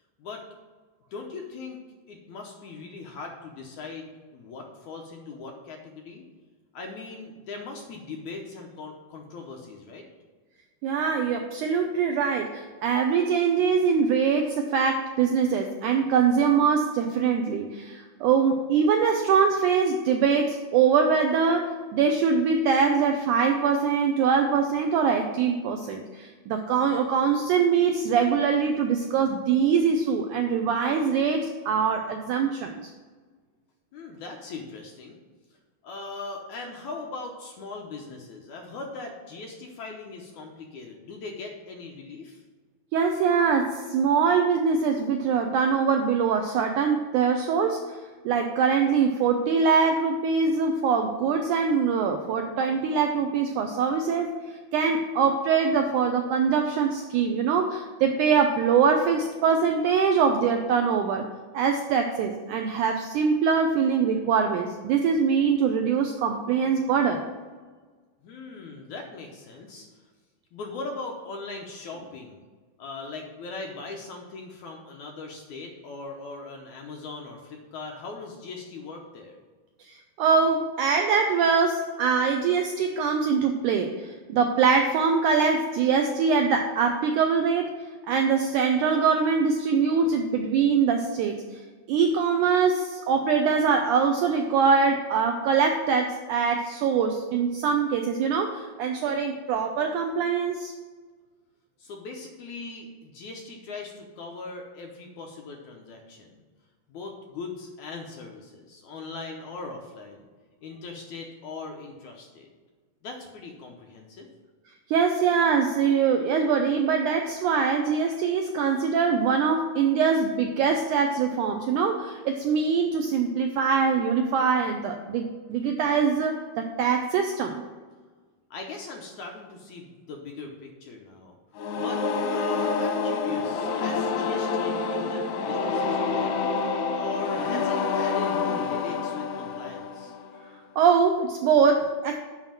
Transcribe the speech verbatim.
But don't you think it must be really hard to decide what falls into what category? I mean, there must be debates and con- controversies, right? Yeah, you're absolutely right. Every changes in rates affect businesses and consumers differently. Um, even restaurants face debates over whether they should be taxed at five percent, twelve percent, or eighteen percent. The coun- council meets regularly to discuss these issues and revise rates or exemptions. Hmm, that's interesting. Uh, and how about small businesses? I've heard that G S T filing is complicated. Do they get any relief? Yes, yes. Small businesses with a turnover below a certain thresholds, like currently forty lakh rupees for goods and uh, for twenty lakh rupees for services, can operate the for the consumption scheme. You know, they pay a lower fixed percentage of their turnover as taxes and have simpler filling requirements. This is meant to reduce compliance burden. Hmm, that makes sense. But what about online shopping? Uh, like when I buy something from another state or or an Amazon or Flipkart, how does G S T work there? Oh, and that was I G S T comes into play. The platform collects G S T at the applicable rate and the central government distributes it between the states. E-commerce operators are also required uh, collect tax at source in some cases, you know, ensuring proper compliance. So basically, G S T tries to cover every possible transaction, both goods and services, online or offline, interstate or intrastate. That's pretty comprehensive. Yes, yes, you, yes, buddy. But that's why G S T is considered one of India's biggest tax reforms. You know, it's meant to simplify, unify, and the, dig- digitize the tax system. I guess I'm starting to see the bigger picture now. But uh, I'm curious, has G S T really helped businesses grow? Or has it added more headaches with compliance? Oh, it's both.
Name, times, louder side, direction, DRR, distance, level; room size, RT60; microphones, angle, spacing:
voice 1, 1.1-1.8 2.1-6.3 6.7-10.1 33.9-35.2 35.8-42.4 68.2-70.1 70.5-72.4 72.8-79.4 101.8-106.4 106.9-110.2 110.6-112.5 113.0-114.3 128.5-131.4 131.8-132.0 132.3-136.4 136.9-140.2, left 3 dB, 70° left, 1 dB, 1.9 m, -40 dB
voice 2, 10.8-32.9 42.9-48.0 48.2-61.2 61.5-67.2 79.9-87.7 88.1-91.4 91.9-100.7 114.9-127.6 140.8-142.2, right 6 dB, 90° right, 5 dB, 1.7 m, -23 dB
sound 1, 131.6-140.5, left 4 dB, 90° left, 2.9 m, -27 dB
7.4 x 5.7 x 7.4 m, 1.4 s
omnidirectional pair, 4.3 m